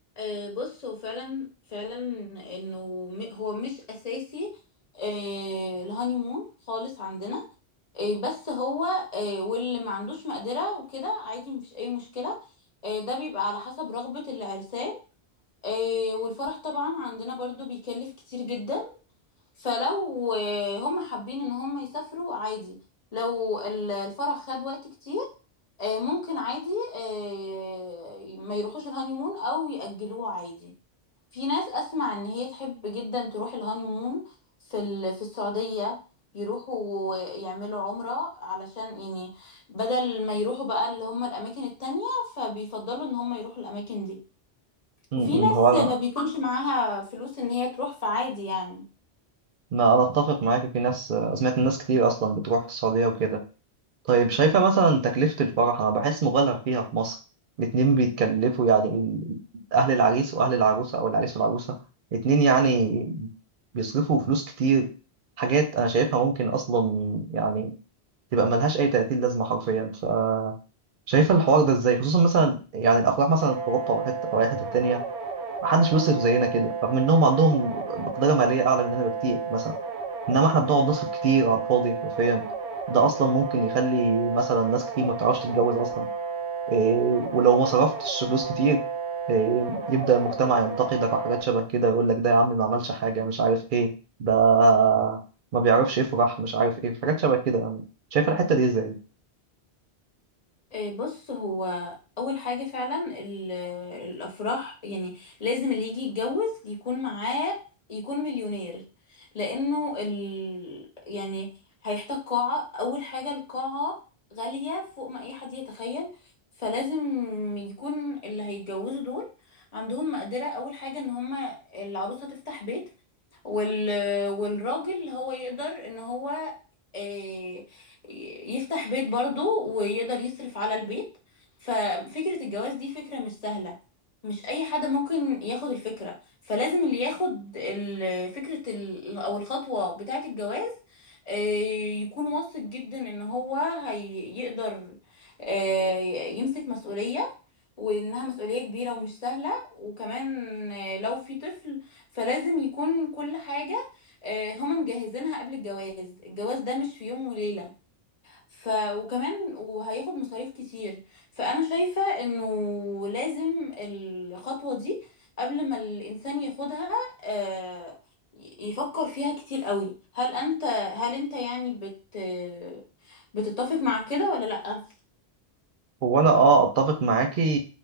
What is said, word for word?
آآ بُص، هو فعلًا، فعلًا إنه م هو مش أساسي آآ الhoneymoon خالص عندنا، آآ بس هو آآ واللي ما عندوش مقدرة وكده عادي ما فيش أي مشكلة، آآ ده بيبقى على حسب رغبة العرسان، آآ والفرح طبعًا عندنا برضه بيكلِّف كتير جدًا، فلو هُم حابين إن هُم يسافروا عادي، لو ال الفرح خَد وقت كتير آآ ممكن عادي آآ ما يروحوش الهانيمون أو يأجّلوه عادي. في ناس أسمع إن هي تحب جدًا تروح الهانيمون في ال في السعودية، يروحوا يعملوا عُمرة علشان يعني بدل ما يروحوا بقى اللي هم الأماكن التانية، فبيفضّلوا إن هم يروحوا الأماكن دي. إمم، وفي إمم، هو ناس ما أنا بيكونش معاها فلوس إن هي تروح، فعادي يعني. ما أنا أتّفق معاكِ، في ناس سمعت إن ناس كتير أصلًا بتروح السعودية وكده. طيب شايفة مثلًا تكلفة الفرح، أنا باحس مُبالغ فيها في مصر، الاتنين بيتكلّفوا يعني ال أهل العريس وأهل العروسة أو العريس والعروسة، الاتنين يعني بيصرفوا فلوس كتير، حاجات أنا شايفها ممكن أصلًا يعني تبقى ما لهاش أي تلاتين لازمة حرفيًا، ف شايفة الحوار ده إزاي؟ خصوصًا مثلًا يعني الأفراح مثلًا في أوروبا أو حتة أو أي حتة تانية، ما حدش بيصرف زينا كده، رغم إنهم عندهم مقدرة مالية أعلى مننا بكتير مثلًا، إنما إحنا بنقعد نصرف كتير على الفاضي حرفيًا، ده أصلًا ممكن يخلّي مثلًا ناس كتير ما بتعرفش تتجوز أصلًا، آآ ولو ما صرفتش فلوس كتير آآ يبدأ المجتمع ينتقدك وحاجات شبه كده، يقول لك ده يا عم ما عملش حاجة مش عارف إيه، ده ما بيعرفش يفرح مش عارف إيه، حاجات شبه كده يعني، شايفة الحتة دي إزاي؟ آآ بُص، هو أول حاجة فعلًا ال الأفراح يعني لازم اللي ييجي يتجوّز يكون معاه يكون مليونير، لإنه ال يعني هيحتاج قاعة، أول حاجة القاعة غالية فوق ما أي حد يتخيّل، فلازم يكون اللي هيتجوّزوا دول عندهم مقدرة أول حاجة إن هُم العروسة تفتح بيت، وال والراجل هو يقدر إن هو آآ ي يفتح بيت برضه ويقدر يصرف على البيت، ففكرة الجواز دي فكرة مش سهلة، مش أي حد ممكن ياخد الفكرة، فلازم اللي ياخد ال فكرة ال أو الخطوة بتاعة الجواز آآ يكون واثق جدًا إن هو هي يقدر آآ يمسك مسؤولية، وإنها مسؤولية كبيرة ومش سهلة، وكمان لو في طفل فلازم يكون كل حاجة آآ هُم مجهزينها قبل الجواز، الجواز ده مش في يوم وليلة. ف وكمان وهياخد مصاريف كتير، فأنا شايفة إنه لازم الخطوة دي قبل ما الإنسان ياخدها آآ ي يفكّر فيها كتير أوي، هل أنت هل أنت يعني بت بتتّفق مع كده والّا لأ؟ هو أنا آه أتّفق معاكِ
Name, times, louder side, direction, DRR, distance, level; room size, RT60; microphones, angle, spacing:
voice 1, 0.2-4.5 4.9-7.4 7.9-12.4 12.8-15.0 15.6-18.9 19.6-22.8 23.1-25.3 25.8-30.7 31.3-34.2 34.7-36.0 36.3-44.2 45.2-48.8 100.7-107.6 107.9-108.8 109.2-111.5 111.8-114.0 114.3-116.1 116.6-119.3 119.7-122.8 123.4-126.5 126.9-131.1 131.6-133.7 134.2-136.1 136.5-147.3 147.8-153.8 154.2-157.7 158.3-165.0 165.4-167.9 168.4-174.8, left 3 dB, 40° left, -1 dB, 0.8 m, -30 dB
voice 2, 45.1-45.9 49.7-53.4 54.1-57.2 57.6-59.4 59.7-61.7 62.2-63.3 63.7-64.9 65.4-67.8 68.3-70.5 71.1-75.0 75.6-79.7 80.3-82.4 82.9-86.1 86.7-88.8 89.3-93.9 94.2-95.2 95.5-97.8 98.1-98.9 176.0-177.6, right 4 dB, 60° right, 4 dB, 0.6 m, -22 dB
sound 1, 73.4-91.4, right 5 dB, 85° right, 0.9 m, -32 dB
2.4 x 2.1 x 3.2 m, 0.33 s
omnidirectional pair, 1.1 m